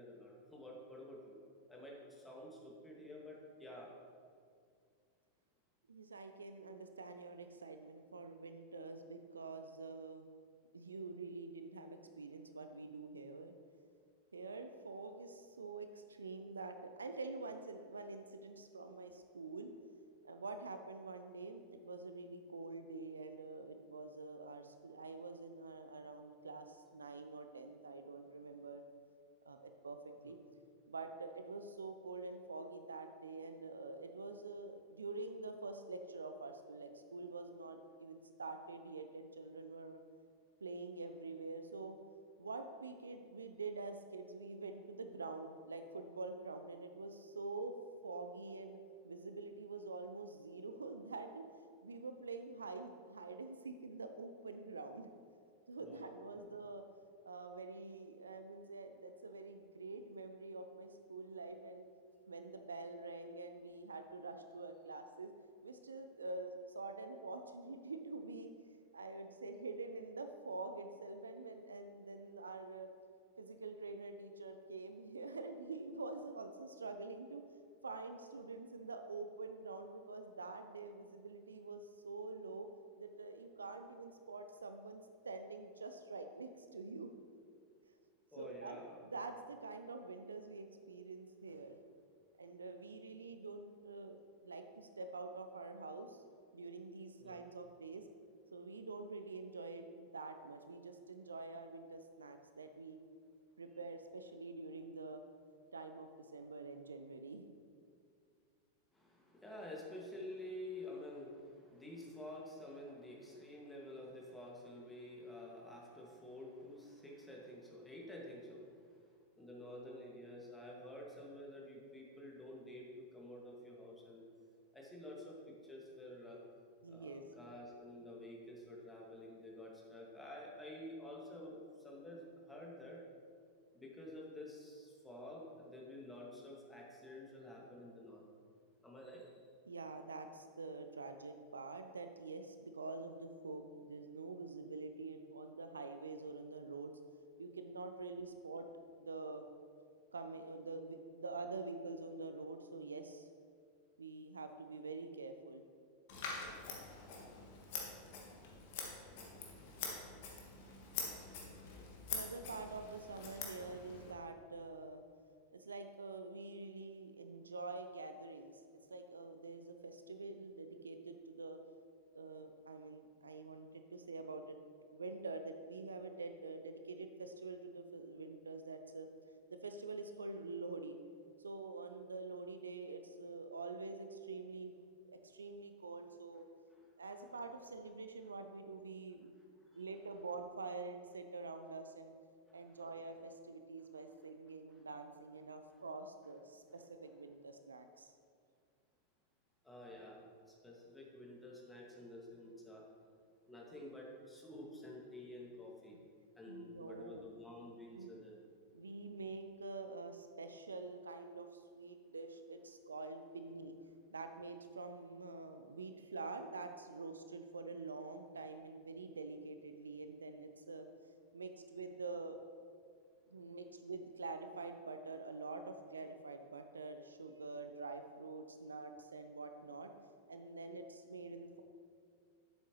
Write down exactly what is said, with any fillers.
a lot. So what what about you? I might sound stupid here, but yeah. Yes, I can understand your excitement for winters because uh, you really didn't have experience what we do here. Here, fog is so extreme that I'll tell you one, in- one incident from my school. Uh, what happened one day? It was a really cold day, and uh, it was uh, our school. I was in uh, around class nine or tenth. I don't remember uh, it perfectly, but uh, it was so cold and foggy that day, and uh, it was uh, during the first lecture of our school. Like school was not even started yet, and children were playing everywhere. So what we did, we did as kids, we went to the ground, like football ground, and it was so foggy and visibility was almost zero that we were playing hide, hide and seek in the open ground. So that was Oh, the uh, very, I would say, that's a very great memory of my school life. And when the bell rang and we had to rush to our classes, we still uh, sought an opportunity to be, I would say, hidden in the fog itself. And, when, and then our uh, physical trainer teacher came here and he was also struggling to find students in the open ground because that day visibility was so low that uh, you can't even spot someone standing just right next to you. Oh So that yeah. that's the kind of winters we experience here, and uh, we really don't uh, like to step out of our house during these kinds of days. So we don't really enjoy it that much. We just enjoy our winter snacks that we prepare, especially during the time of December and January. Yeah, especially, I mean, these fogs, I mean, the extreme level of the fogs will be uh, after four to six, I think so, eight, I think so, in the northern areas. I've heard somewhere that you people don't dare to come out of your house, and I see lots of pictures where uh, uh, Yes. cars and the vehicles were traveling, they got stuck. I, I also somewhere heard that because of this fog, there will be lots of accidents will happen in the north. Am I right? Yeah, that's the tragic part that yes, because of the fog, there's no visibility in- on the highways or on the roads. You cannot really spot the coming uh, the the other vehicles on the road. So yes, we have to be very careful. Another part of the summer here is that uh, it's like uh, we really enjoy gatherings. It's like uh, there is a festival dedicated to the. Uh, I mean, I wanted to say about it winter that we have a de- uh, dedicated festival to the f- winters. That's uh, the festival is called Lodi. So on the Lodi day, it's uh, always extremely extremely cold. So as a part of celebration, what we do, we lit a bonfire and sit around us and enjoy our festivities by singing, dancing, and of course the specific winter snacks. Ah, yeah. Specific winter snacks in the sense are nothing but soups and tea and coffee and whatever the No, warm beans are there. we make a, a special kind of sweet dish. It's called pinni. That made from uh, wheat flour that's roasted for a long time and very delicately, and then it's uh, mixed with the mixed with clarified butter, a lot of clarified butter, sugar, dry fruits, nuts, and whatnot. And then it's made in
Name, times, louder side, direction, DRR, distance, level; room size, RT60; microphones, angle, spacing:
voice 1, 0.0-1.3 1.7-3.9 30.2-30.3 55.8-56.4 88.3-89.0 97.2-97.4 108.9-124.3 124.7-126.4 126.9-133.0 133.7-138.2 138.8-139.4 186.7-186.9 189.6-189.7 192.5-192.8 194.0-194.1 194.8-194.9 199.6-202.9 203.5-206.0 206.4-208.3, left 1 dB, 5° left, -3 dB, 2.1 m, -51 dB
voice 2, 5.9-10.3 10.7-13.5 14.3-19.7 20.2-28.8 29.4-30.0 30.2-30.4 30.9-40.0 40.6-42.0 42.4-47.8 48.0-48.8 49.0-51.4 51.8-55.1 55.7-56.8 57.3-61.8 62.3-65.3 65.6-68.5 68.9-72.9 73.4-77.4 77.8-82.7 83.0-87.1 88.4-88.8 89.0-91.8 92.4-96.2 96.5-98.1 98.5-103.0 103.6-105.2 105.7-107.5 126.8-127.2 139.7-146.9 147.4-148.7 149.0-149.4 150.1-153.3 154.0-155.6 162.1-165.0 165.5-171.6 172.1-174.6 174.9-179.1 179.5-181.0 181.4-184.7 185.1-186.5 187.0-189.3 189.7-192.1 192.5-198.2 206.5-207.3 207.9-208.3 208.7-213.8 214.1-220.9 221.3-222.4 223.3-229.9 230.3-231.6, right 3 dB, 75° right, 8 dB, 0.5 m, -47 dB
Scissors, 156.1-164.1, left 4 dB, 50° left, 1.7 m, -46 dB
10.5 x 8.1 x 3.2 m, 2.2 s
figure-of-eight pair, 90°, 0 cm